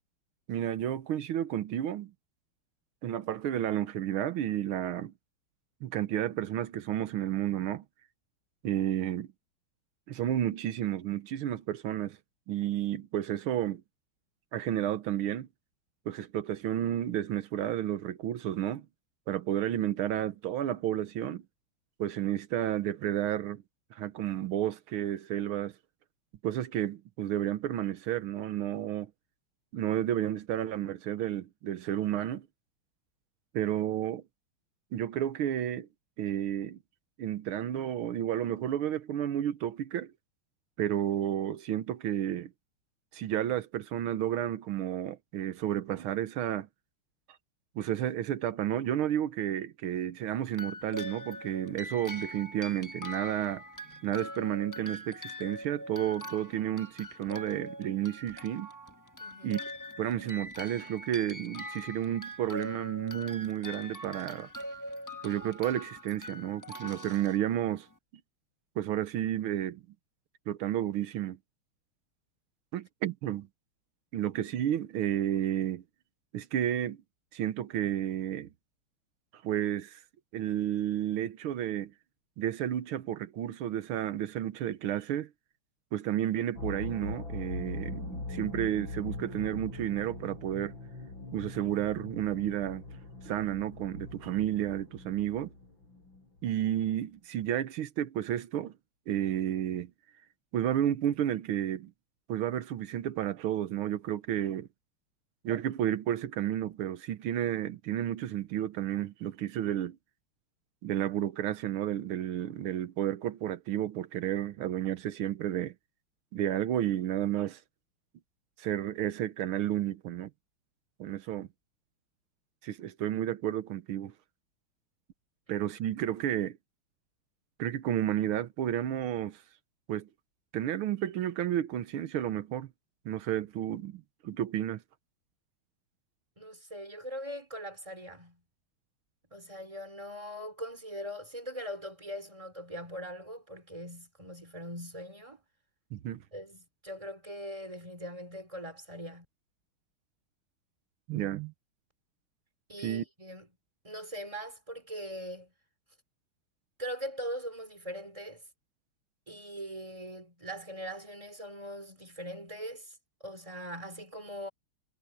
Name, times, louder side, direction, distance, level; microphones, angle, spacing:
voice 1, 0.5-2.1 3.0-5.1 5.8-7.9 8.6-9.3 10.1-12.2 12.5-13.8 14.5-15.5 16.1-18.9 19.3-21.4 22.0-23.6 23.9-25.7 26.4-29.1 29.7-32.5 33.5-34.2 34.9-35.9 36.2-36.8 37.2-40.1 40.8-42.5 43.1-46.7 47.8-53.6 54.0-58.7 59.4-59.6 60.0-64.5 65.2-67.9 68.8-69.8 70.5-71.4 72.7-73.5 74.1-75.8 76.3-77.0 77.3-78.5 79.4-80.0 80.3-81.9 82.4-85.3 85.9-90.7 91.3-92.9 93.3-95.5 96.4-98.7 99.1-99.9 100.5-101.9 102.3-104.7 105.4-110.0 110.8-115.7 116.3-117.6 118.6-120.3 121.0-121.5 122.6-124.1 125.5-126.6 127.6-129.4 129.9-130.1 130.5-132.7 133.1-134.8 145.9-146.2 151.1-151.5 152.8-153.0, right 11 dB, 80° right, 1.8 m, -31 dB
sound 1, 50.5-67.9, equal, 10° left, 0.9 m, -43 dB
voice 2, 59.2-59.6 136.4-138.4 139.3-145.4 146.3-149.3 152.7-153.5 153.8-155.5 156.8-158.4 159.3-164.5, equal, 15° right, 3.6 m, -41 dB
sound 2, 86.6-96.4, left 3 dB, 65° left, 6.8 m, -41 dB
omnidirectional pair, 2.3 m